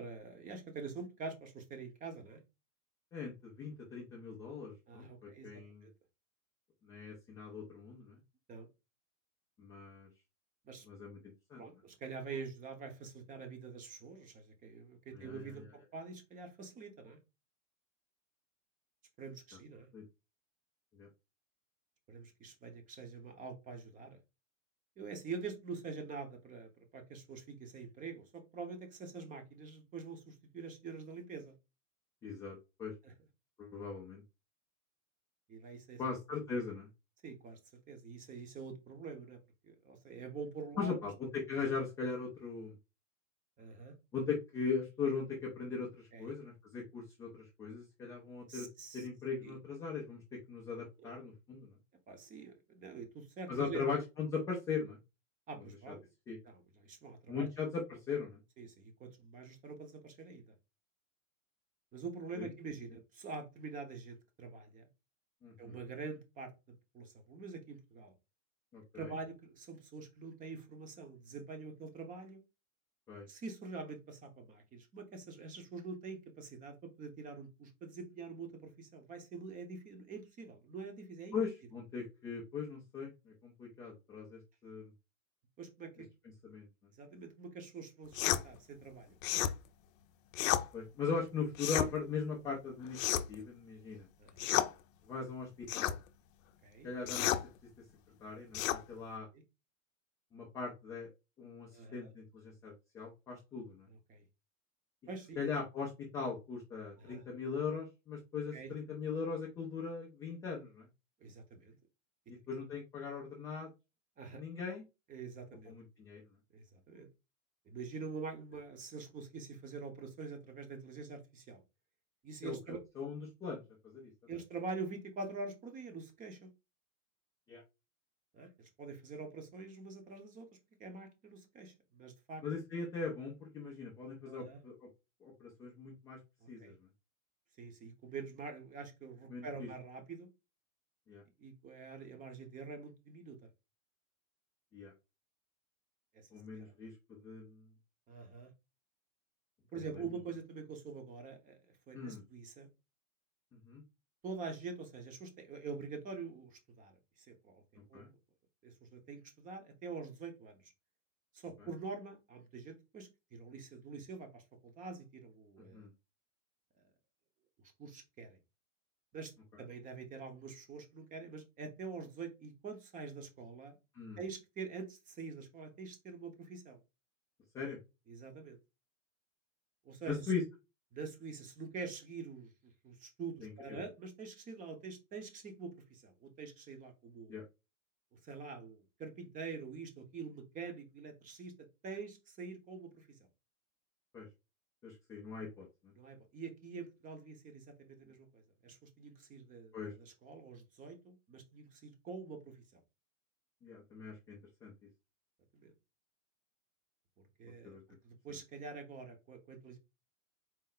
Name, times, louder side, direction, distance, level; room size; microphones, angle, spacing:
voice 1, 0.0-2.4 4.9-5.5 5.8-5.9 8.5-8.7 10.6-10.9 11.6-15.6 15.9-17.2 19.2-19.9 22.1-24.2 25.0-31.5 33.0-33.1 35.5-36.0 37.2-40.9 43.6-43.9 46.1-46.3 48.5-49.1 49.4-49.5 51.0-51.1 52.1-53.8 55.5-56.1 56.4-57.5 58.6-60.5 61.9-64.9 65.6-68.1 68.9-72.4 73.3-81.4 85.6-86.1 86.9-89.2 94.2-94.6 96.6-96.9 99.3-99.4 101.7-102.1 103.9-104.2 105.1-105.4 107.0-107.2 108.5-108.7 111.2-111.8 114.2-114.4 115.1-115.8 116.5-117.1 117.7-121.6 122.2-122.8 124.3-126.5 128.3-130.5 130.8-132.4 134.3-134.6 136.4-136.7 137.6-140.3 141.4-143.5 146.1-146.3 146.6-146.7 148.1-148.5 149.7-151.6 151.9-152.7 154.2-156.9 157.2-157.6 157.9-158.0 158.6-160.7 161.3-165.8 167.8-168.4 169.1-169.3 169.6-173.8 174.2-176.8 178.1-178.6 179.8-180.3 180.9-182.5 182.8-187.4 188.2-191.5 191.8-193.1 196.0-202.8 205.5-205.7 207.4-207.8 208.0-209.8, right 4 dB, 20° right, 0.7 m, -46 dB
voice 2, 3.1-5.9 6.8-8.2 9.6-10.1 10.8-11.6 15.1-15.7 19.9-20.0 21.0-21.1 32.2-32.9 33.6-34.2 36.0-36.9 40.8-42.7 44.1-48.7 48.9-51.8 53.5-55.0 55.9-56.0 56.3-56.4 57.3-58.4 62.4-62.5 65.4-65.8 68.7-69.1 73.1-73.3 81.3-84.9 86.4-86.7 90.7-94.1 95.0-96.0 96.8-97.4 98.2-99.3 100.3-101.1 101.4-103.9 105.4-110.9 112.3-113.7 114.3-114.8 115.7-116.2 122.4-124.3 127.5-127.6 132.4-134.9 135.2-136.2 136.5-136.7 139.3-139.7 141.1-141.2 144.7-144.9 146.3-147.7 149.9-150.0 151.9-152.2 153.5-153.8 157.9-158.1 161.6-161.7 165.7-165.9 173.9-174.2 177.5-177.8 180.1-180.4 183.4-183.8 187.3-187.4 194.1-194.3 194.8-195.9 199.7-199.9 203.6-204.7 207.6-207.8, left 5 dB, 10° left, 0.3 m, -40 dB
sound 1, 88.2-88.4 89.2-89.6 90.3-90.7 91.6-91.9 92.9-93.4 94.4-94.7 95.7-96.0 97.1-97.4 98.5-98.8, left 12 dB, 70° left, 0.6 m, -31 dB
4.4 x 2.0 x 3.8 m
supercardioid pair, 140°, 41 cm